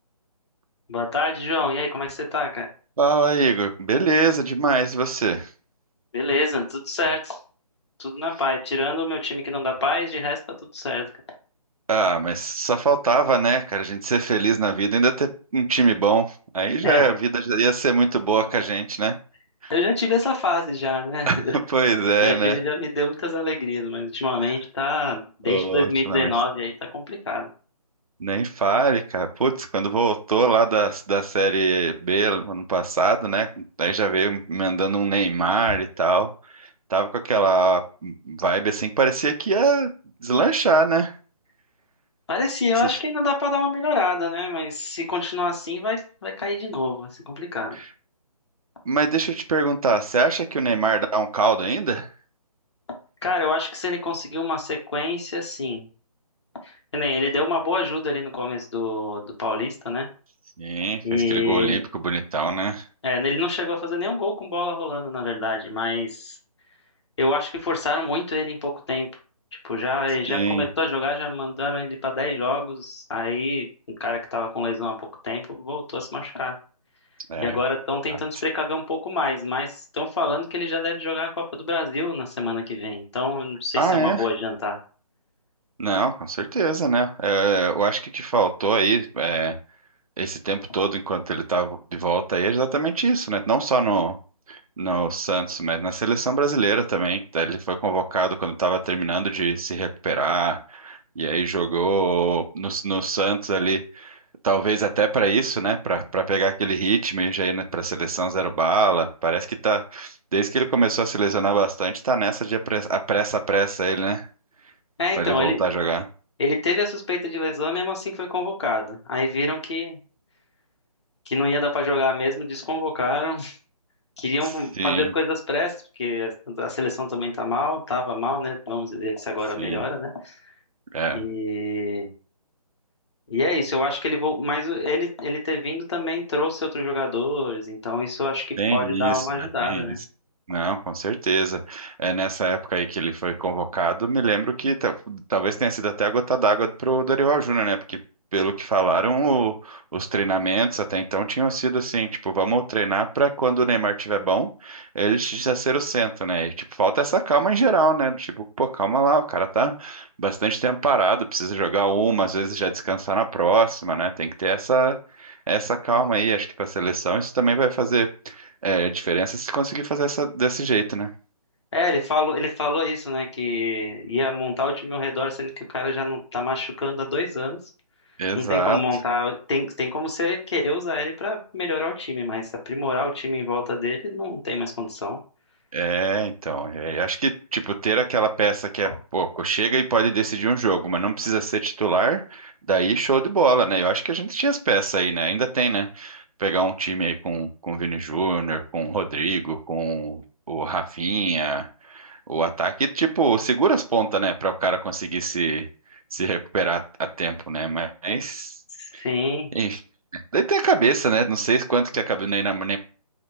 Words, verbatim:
Boa tarde, João. E aí, como é que você tá, cara? Fala, Igor. Beleza, demais. E você? Beleza, tudo certo. Tudo na paz. Tirando o meu time que não dá paz, de resto tá tudo certo, cara. Ah, mas só faltava, né, cara, a gente ser feliz na vida e ainda ter um time bom. Aí já a É, vida já ia ser muito boa com a gente, né? eu já tive essa fase já, né? Pois é, Minha vida né? já me deu muitas alegrias, mas ultimamente tá, desde Ultimamente. dois mil e dezenove aí tá complicado. Nem fale, cara. Putz, quando voltou lá da, da Série B ano passado, né? Aí já veio mandando um Neymar e tal. Tava com aquela vibe assim que parecia que ia deslanchar, né? Mas assim, eu acho que ainda dá pra dar uma melhorada, né? Mas se continuar assim, vai, vai cair de novo, vai ser complicado. Mas deixa eu te perguntar, você acha que o Neymar dá um caldo ainda? Cara, eu acho que se ele conseguir uma sequência, sim. Que nem Ele deu uma boa ajuda ali no começo do, do Paulista, né? Sim, fez aquele gol E olímpico bonitão, né? é, ele não chegou a fazer nenhum gol com bola rolando, na verdade, mas eu acho que forçaram muito ele em pouco tempo. Tipo, já, ele já Sim. começou a jogar, já mandaram ele pra dez jogos, aí um cara que tava com lesão há pouco tempo voltou a se machucar. E É, agora estão tentando se verdade. precaver um pouco mais, mas estão falando que ele já deve jogar a Copa do Brasil na semana que vem, então eu não sei se Ah, é uma boa é? adiantar. Não, com certeza, né? É, eu acho que o que faltou aí, é, esse tempo todo, enquanto ele estava de volta aí, é exatamente isso, né? Não só no, no Santos, mas na seleção brasileira também. Tá? Ele foi convocado quando estava terminando de se recuperar, e aí jogou no, no Santos ali, talvez até para isso, né? Para para pegar aquele ritmo e já ir para a seleção zero bala. Parece que tá, desde que ele começou a se lesionar bastante, tá nessa de apressa, apressa, apressa ele, né? É, Para ele então, voltar ele, a jogar. ele teve a suspeita de lesão e mesmo assim foi convocado. Aí viram que, que não ia dar pra jogar mesmo, desconvocaram. Queriam fazer Sim. coisas pressas, porque a seleção também tá mal, tava mal, né? Vamos ver se agora Sim, melhora, né? é, E, e é isso, eu acho que ele vou, mas ele ele ter vindo também trouxe outros jogadores, então isso eu acho que pode tem dar isso, uma né? ajudada, Tem né? isso. Não, com certeza. É nessa época aí que ele foi convocado, me lembro que ta- talvez tenha sido até a gota d'água pro Dorival Júnior, né? Porque pelo que falaram, o- os treinamentos até então tinham sido assim, tipo, vamos treinar para quando o Neymar estiver bom, ele já ser o centro, né? E, tipo, falta essa calma em geral, né? Tipo, pô, calma lá, o cara tá bastante tempo parado, precisa jogar uma, às vezes já descansar na próxima, né? Tem que ter essa essa calma aí, acho que para a seleção isso também vai fazer é, diferença se conseguir fazer essa, desse jeito, né? É, ele falou, ele falou isso, né? Que ia montar o time ao redor, sendo que o cara já não tá machucando há dois anos. Não tem como Exato. montar, tem, tem como você querer usar ele pra melhorar o time, mas aprimorar o time em volta dele não tem mais condição. É, então, é, acho que, tipo, ter aquela peça que é pouco, chega e pode decidir um jogo, mas não precisa ser titular, daí show de bola, né? Eu acho que a gente tinha as peças aí, né? Ainda tem, né? Pegar um time aí com, com o Vini Júnior, com o Rodrigo, com o Rafinha, o ataque, tipo, segura as pontas, né? Para o cara conseguir se, se recuperar a tempo, né? Mas, Sim. enfim, daí tem a cabeça, né? Não sei quanto que a cabeça, nem, nem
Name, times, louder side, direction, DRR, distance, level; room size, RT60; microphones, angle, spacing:
voice 1, 0.9-2.7 6.1-7.4 8.0-10.4 10.7-11.0 16.8-17.1 19.7-21.6 22.2-27.5 42.3-47.7 53.2-55.9 56.6-60.1 61.0-61.8 63.0-66.4 67.2-69.1 69.6-73.7 74.0-76.5 77.4-84.8 115.0-115.6 116.4-120.0 121.3-123.6 124.2-125.7 126.0-130.3 131.1-132.1 133.3-140.0 171.7-177.6 178.3-185.2 208.8-209.5, left 2 dB, 45° left, 1 dB, 0.7 m, -26 dB
voice 2, 3.0-5.5 11.9-19.1 19.6-19.7 21.3-21.4 21.7-22.6 25.5-26.3 28.2-39.9 40.2-41.1 42.9-43.0 47.7-47.9 48.9-52.1 60.6-62.8 70.3-70.7 77.3-77.6 78.1-78.2 83.8-84.3 85.8-89.6 90.2-94.2 94.5-104.2 104.4-114.3 115.2-116.1 124.8-125.1 129.6-129.9 130.9-131.2 138.6-139.9 140.5-148.0 148.3-171.1 178.2-178.8 185.7-200.2 200.5-205.7 206.1-208.5 208.9-209.0 209.5-209.8 210.1-212.8, right 4 dB, 65° right, 7 dB, 0.5 m, -23 dB
2.1 x 2.1 x 3.0 m, 0.38 s
figure-of-eight pair, 150°, 20 cm